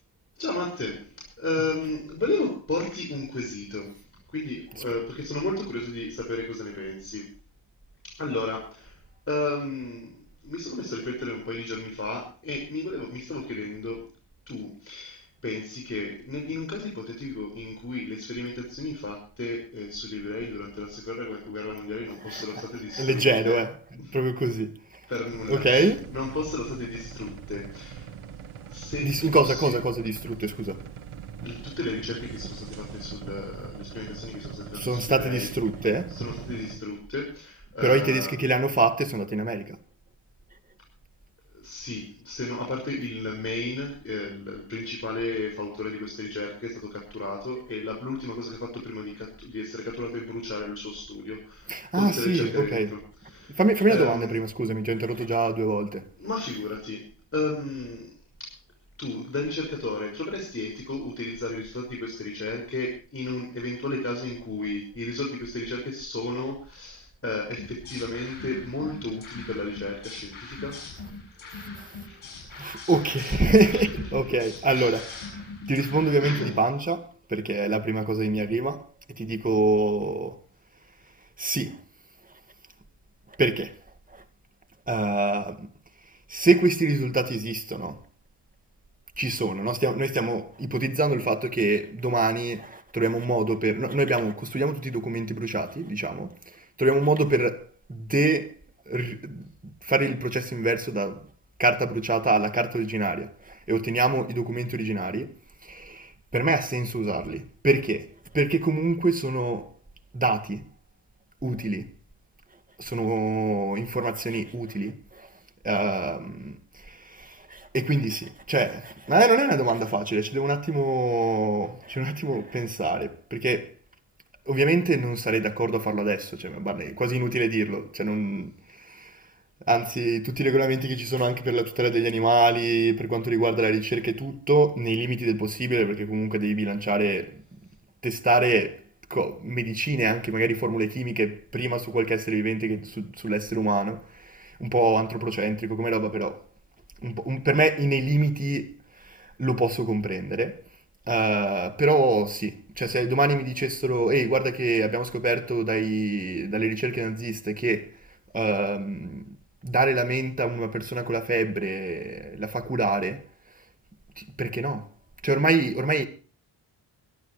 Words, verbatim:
Ciao Matte, Ehm, volevo porti un quesito, quindi, eh, perché sono molto curioso di sapere cosa ne pensi. Allora, ehm, mi sono messo a riflettere un paio di giorni fa e mi volevo- mi stavo chiedendo, tu pensi che nel- in un caso ipotetico in cui le sperimentazioni fatte, eh, sugli ebrei durante la seconda guerra guerra mondiale non fossero state Leggero, distrutte, eh, proprio così. per nulla, Ok? non fossero state distrutte, se Dis- tu cosa, cosa, fossi cosa distrutte, scusa? il- tutte le ricerche che sono state fatte sul, le sperimentazioni che sono state fatte Sono sugli state ebrei distrutte, sono state distrutte. però i tedeschi che le Eh, hanno fatte sono andati in America. sì, se no- a parte il Maine, eh, il principale fautore di queste ricerche, è stato catturato e la- l'ultima cosa che ha fatto prima di, cattu- di essere catturato è bruciare il suo studio con Ah tutte le sì, ricerche ok. dentro. Fammi, fammi una domanda Ehm, prima, scusami, ti ho interrotto già due volte. ma figurati, ehm, tu da ricercatore troveresti etico utilizzare i risultati di queste ricerche in un eventuale caso in cui i risultati di queste ricerche sono eh, effettivamente molto utili per la ricerca scientifica? Ok, ok, allora, ti rispondo ovviamente di pancia, perché è la prima cosa che mi arriva, e ti dico sì. Perché? Eh, Se questi risultati esistono, ci sono, no? Stiamo- noi stiamo ipotizzando il fatto che domani troviamo un modo per... no- noi abbiamo, costruiamo tutti i documenti bruciati, diciamo, troviamo un modo per de- r- fare il processo inverso da carta bruciata alla carta originaria e otteniamo i documenti originari. Per me ha senso usarli. Perché? Perché comunque sono dati utili, sono informazioni utili. Ehm, e quindi sì, cioè, ma non è una domanda facile, ci devo un attimo, ci devo un attimo pensare, perché ovviamente non sarei d'accordo a farlo adesso, cioè, guarda, è quasi inutile dirlo, cioè non... Anzi, tutti i regolamenti che ci sono anche per la tutela degli animali, per quanto riguarda la ricerca e tutto, nei limiti del possibile, perché comunque devi bilanciare, testare co- medicine, anche magari formule chimiche, prima su qualche essere vivente che su- sull'essere umano, un po' antropocentrico come roba, però un po'- un- per me nei limiti lo posso comprendere. Eh, però sì, cioè se domani mi dicessero, ehi, guarda che abbiamo scoperto dai- dalle ricerche naziste che ehm, dare la menta a una persona con la febbre la fa curare, ti- perché no? Cioè ormai, ormai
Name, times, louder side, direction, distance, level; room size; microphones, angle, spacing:
voice 1, 0.4-3.9 4.3-7.3 8.0-9.0 9.3-14.0 14.5-23.6 25.1-25.8 26.1-28.1 28.7-29.7 31.4-35.5 36.1-38.3 41.5-53.0 53.2-53.6 53.9-54.4 56.2-58.1 58.4-58.6 59.0-70.8 72.0-72.2 73.7-73.8 74.7-75.0 76.2-76.5, left 2 dB, 30° left, 6.0 m, -33 dB
voice 2, 1.6-1.9 4.7-4.8 22.2-23.8 24.1-24.7 25.4-26.0 29.0-30.8 34.7-36.2 37.8-39.8 51.7-52.9 53.5-56.1 71.8-71.9 72.5-75.2 75.7-78.8 79.1-80.4 81.4-81.8 83.4-83.8 84.1-84.2 84.9-85.7 86.3-88.0 89.2-97.6 97.9-98.5 98.9-99.5 99.8-101.3 101.6-105.3 105.6-108.1 108.3-109.7 110.1-110.6 111.4-111.9 112.8-115.3 115.6-123.7 124.5-129.1 129.7-137.4 138.0-138.8 139.1-146.4 147.0-148.7 149.0-150.6 151.1-157.9 158.3-159.4 159.6-163.2 164.2-164.8 165.2-166.0, right 2 dB, 15° right, 2.1 m, -25 dB
sound 1, 25.3-36.8, right 8 dB, 80° right, 1.5 m, -41 dB
sound 2, 67.6-76.3, left 4 dB, 80° left, 7.7 m, -41 dB
24.0 x 12.5 x 3.3 m
cardioid pair, 75°, 48 cm